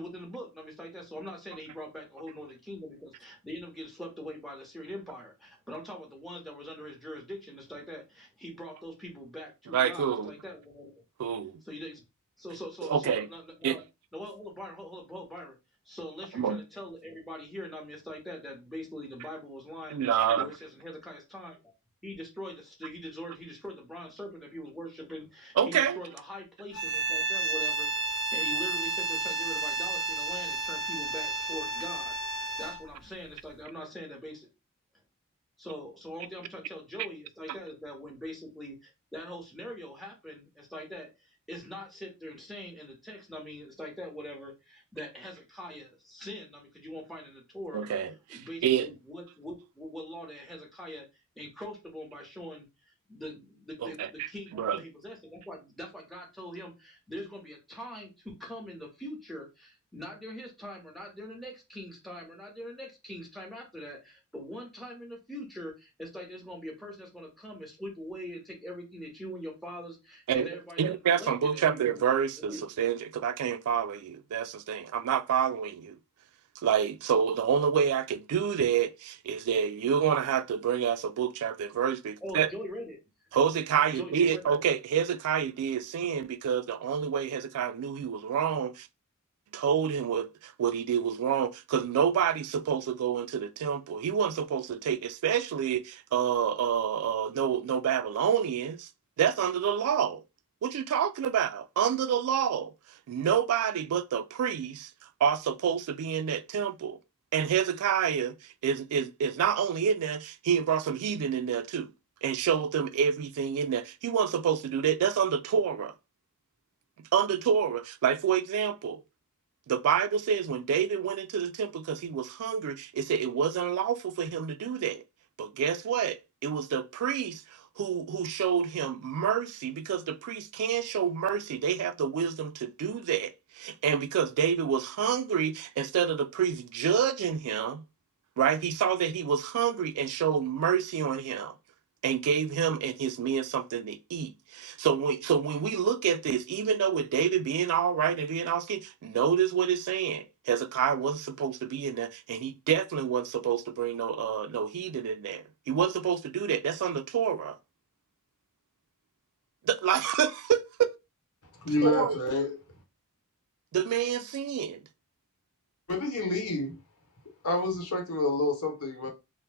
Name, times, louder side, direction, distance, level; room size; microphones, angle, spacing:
voice 1, 0.0-11.0 11.6-12.0 12.4-13.8 14.1-15.6 15.9-20.0 20.3-21.7 22.0-34.5 35.6-47.9 48.3-51.1 51.4-52.7 53.1-72.1 72.5-72.6 82.2-83.0 83.8-84.7, equal, ahead, 1.0 m, -43 dB
voice 2, 9.7-10.3 11.2-11.6 12.8-13.3 13.6-13.8 16.3-16.6 19.9-20.5 25.6-26.0 47.7-48.9 53.8-54.3 54.5-54.8 70.3-70.5 70.8-72.5 72.8-76.0 76.6-82.5 83.3-88.9 89.5-98.9 99.2-100.2 100.6-102.7 103.1-104.9 105.2-107.0 107.3-108.4 108.6-111.9 112.2-115.9 117.1-119.0 119.7-125.0 125.4-127.4 127.8-137.8 138.4-141.5 142.0-157.6 159.6-160.9 161.8-162.2 163.7-164.8, right 8 dB, 90° right, 0.3 m, -28 dB
sound 1, 26.7-32.9, right 3 dB, 55° left, 0.8 m, -31 dB
voice 3, 161.6-162.6 165.9-166.7 167.4-169.1, left 2 dB, 80° left, 1.0 m, -28 dB
2.9 x 2.1 x 3.3 m
head